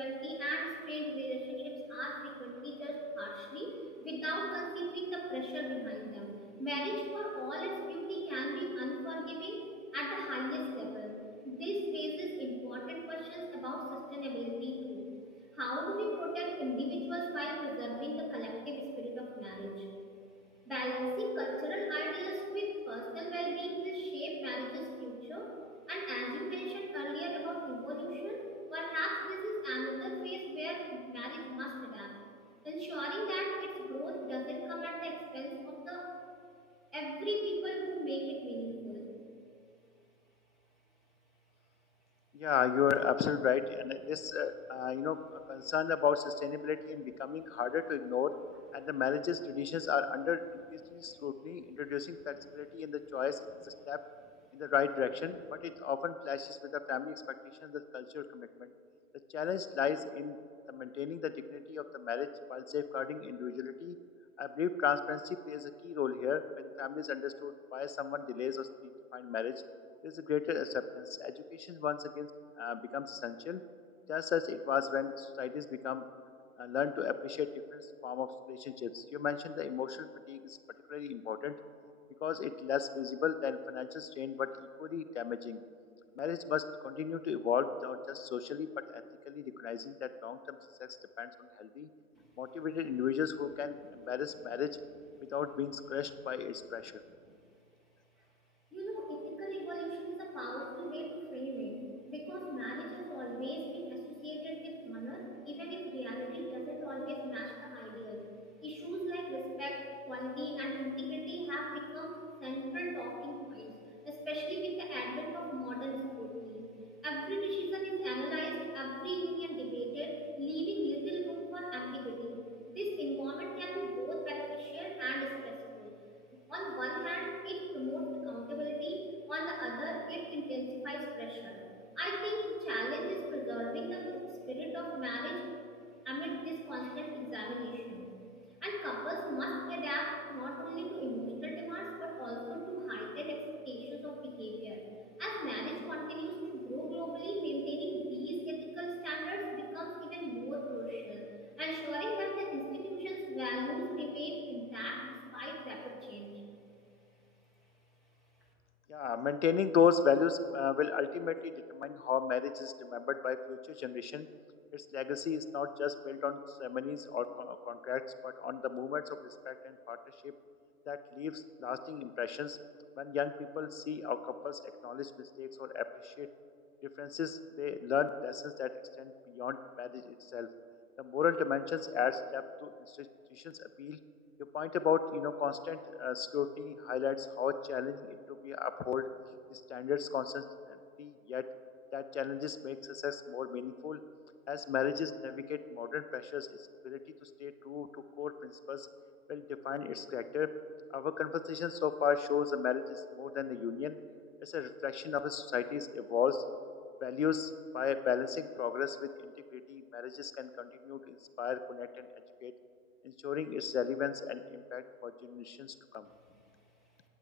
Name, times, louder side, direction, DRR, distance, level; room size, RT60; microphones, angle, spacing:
voice 1, 0.0-15.1 15.5-19.9 20.7-25.6 25.9-32.2 32.6-36.2 36.9-39.1 51.1-51.2 92.2-92.3 98.7-101.8 102.1-108.3 108.6-116.7 117.0-122.4 122.7-125.9 126.3-131.7 132.0-135.5 136.0-138.1 138.6-144.9 145.2-151.3 151.6-156.4, equal, ahead, -5 dB, 0.7 m, -38 dB
voice 2, 42.3-48.3 48.7-54.1 54.5-57.1 57.6-58.7 59.3-60.4 60.7-64.0 64.4-68.7 69.1-69.5 70.0-72.3 72.6-73.6 74.1-76.0 76.6-80.6 80.9-81.6 82.2-84.5 84.8-85.6 86.2-90.9 91.2-91.3 91.6-91.9 92.4-94.7 95.3-96.9 158.9-164.3 164.7-170.0 170.2-170.3 170.9-172.6 173.0-176.3 177.0-180.5 181.0-183.1 183.3-184.0 184.5-188.2 188.4-189.0 189.5-191.4 191.9-194.0 194.5-197.9 198.2-198.9 199.3-200.5 200.9-204.0 204.4-206.4 207.0-212.1 212.4-212.5 213.0-216.1, left 7 dB, 55° left, 12 dB, 0.5 m, -35 dB
17.5 x 7.4 x 3.4 m, 2.4 s
hypercardioid pair, 145°, 44 cm